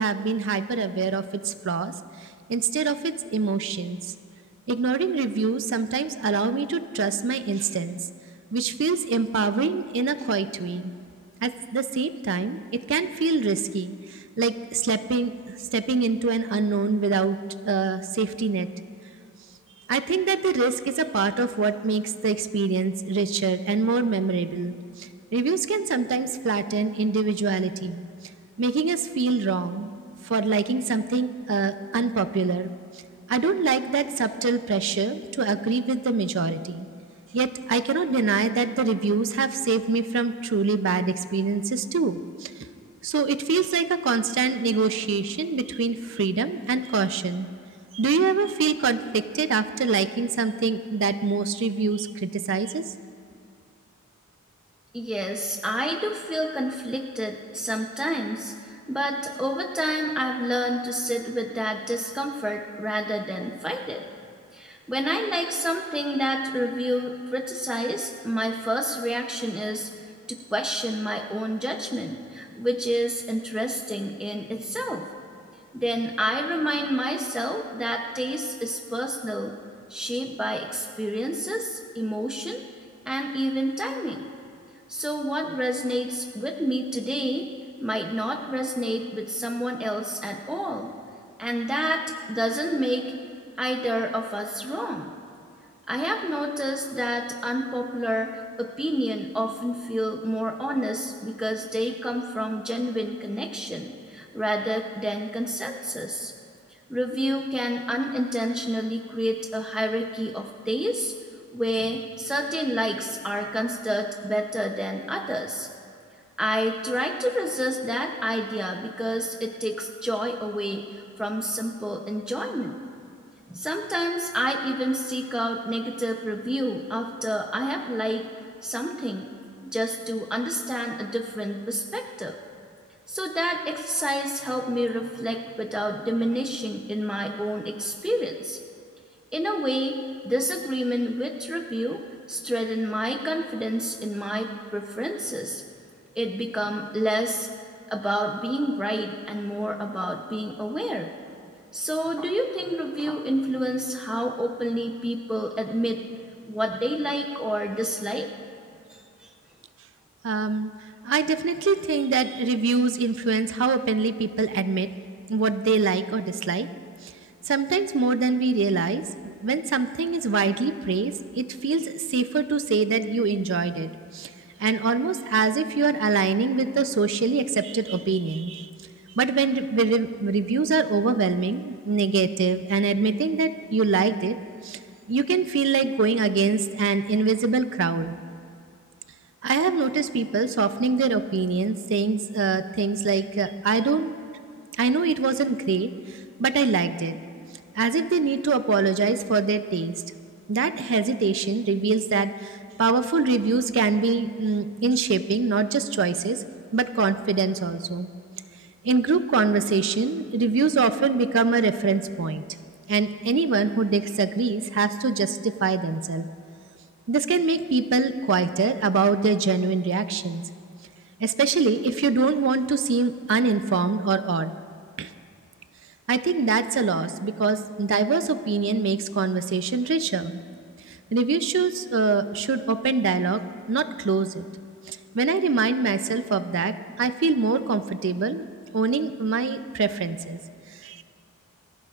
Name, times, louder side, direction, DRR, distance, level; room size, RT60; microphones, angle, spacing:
voice 1, 0.0-1.9 2.5-4.0 4.7-8.0 8.5-10.9 11.4-15.3 15.7-17.4 17.6-18.7 19.9-28.0 28.6-29.9 30.2-32.7 33.3-36.9 37.3-42.5 43.0-47.5 47.9-52.9 160.2-160.7 161.0-164.9 165.3-166.7 167.5-174.3 174.6-178.7 179.2-184.4 184.6-184.8 185.1-188.2 189.4-194.2 194.8-197.2 197.8-199.9 200.5-206.4 206.7-208.1 208.8-212.4 212.9-216.3 217.1-220.4 221.2-224.5 225.0-225.1 226.1-230.4 230.9-233.4 233.7-234.5 234.9-238.4 238.7-240.4 240.8-241.0, right 4 dB, 60° right, 12 dB, 0.5 m, -24 dB
voice 2, 54.9-64.0 64.5-69.9 70.3-75.0 75.7-79.5 79.9-82.6 83.1-84.2 84.9-87.4 87.8-90.9 91.4-93.1 93.6-95.1 95.9-106.3 106.9-111.1 111.5-115.7 116.4-122.8 123.5-128.2 128.6-129.3 129.6-132.4 133.1-138.6 139.3-139.9 140.2-142.0 142.3-145.6 146.1-147.5 147.9-151.1 151.7-156.0 156.5-158.3 158.9-159.3, equal, 5° right, 0 dB, 0.7 m, -28 dB
23.5 x 16.0 x 2.5 m, 2.6 s
head